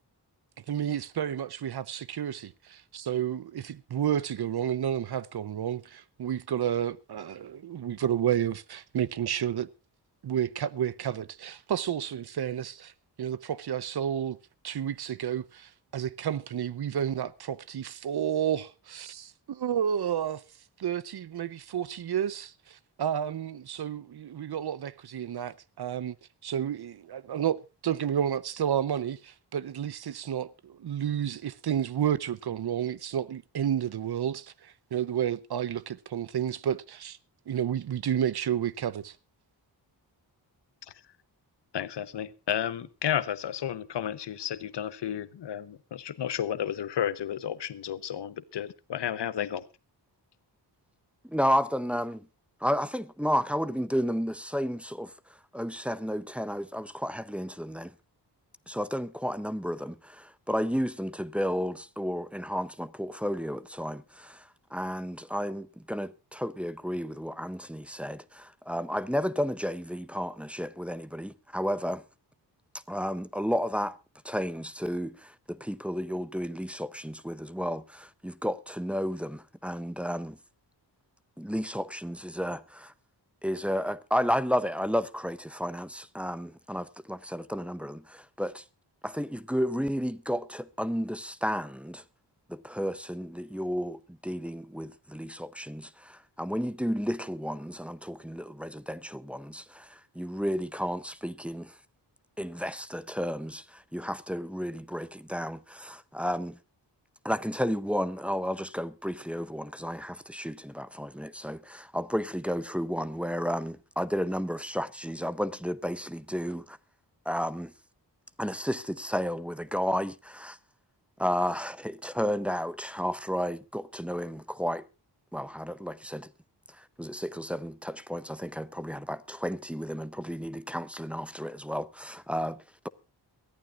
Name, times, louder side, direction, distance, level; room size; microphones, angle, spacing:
voice 1, 0.7-9.7 10.2-12.9 13.2-14.4 14.6-20.4 20.8-26.2 26.4-37.2 37.5-39.2, right 9 dB, 65° right, 0.8 m, -31 dB
voice 2, 41.7-49.6, left 10 dB, 75° left, 1.0 m, -32 dB
voice 3, 51.2-52.3 52.6-55.1 55.5-57.9 58.7-72.0 72.9-74.0 74.2-80.4 81.4-82.9 83.4-88.6 89.0-92.0 92.5-101.8 102.4-106.6 107.2-116.8 117.3-117.7 118.4-120.6 121.2-124.9 125.3-126.3 126.7-132.9, equal, 5° right, 0.6 m, -32 dB
22.5 x 14.5 x 2.4 m
wide cardioid pair, 150°, 42 cm